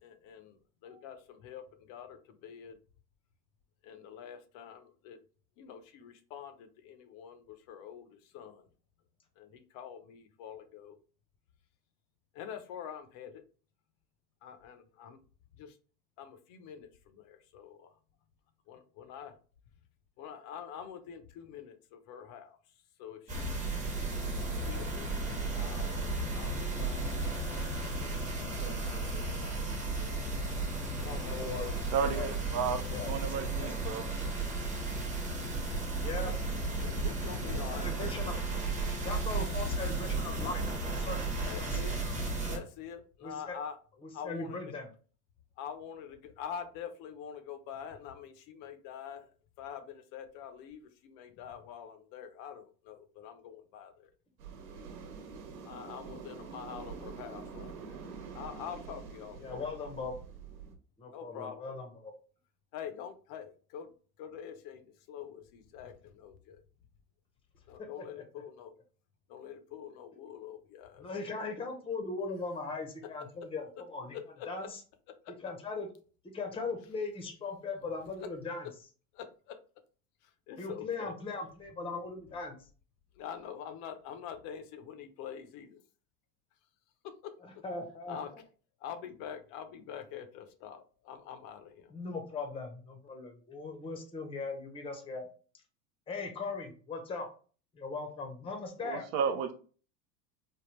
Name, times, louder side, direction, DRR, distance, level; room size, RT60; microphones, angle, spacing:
voice 1, 0.0-2.8 3.8-5.2 5.6-8.7 9.4-11.0 12.3-13.4 14.4-15.2 15.6-15.8 16.2-17.9 18.7-19.4 20.2-23.7 24.3-27.3 27.5-29.7 30.0-30.2 31.0-31.7 36.2-36.4 36.8-37.9 41.5-43.8 44.1-44.7 45.6-54.1 55.6-58.0 58.3-59.6 61.1-61.6 62.7-63.9 64.2-66.6 67.7-68.7 69.3-71.2 74.1-74.5 79.1-79.6 80.2-81.1 83.1-85.8 87.2-87.3 88.1-88.3 88.8-91.9, left 8 dB, 45° left, 9 dB, 0.6 m, -46 dB
sound 1, 23.3-42.6, right 2 dB, 15° right, 0.9 m, -34 dB
voice 2, 31.2-31.8 32.1-32.3 32.9-33.7 34.0-34.1 36.0-36.3 37.8-38.4 39.0-42.2 43.2-43.6 44.2-44.9 59.4-60.1 61.0-62.1 67.8-67.9 71.0-74.1 74.5-74.8 75.4-75.9 76.3-78.7 80.6-82.6 87.6-88.2 91.9-95.3 96.1-97.3 97.7-99.0, left 3 dB, 10° left, 5 dB, 0.7 m, -39 dB
voice 3, 31.9-34.0 98.8-99.5, right 6 dB, 45° right, 8 dB, 0.5 m, -33 dB
sound 2, 54.4-60.8, right 5 dB, 65° right, 1.2 m, -46 dB
3.5 x 2.3 x 3.0 m, 0.39 s
hypercardioid pair, 105°, 46 cm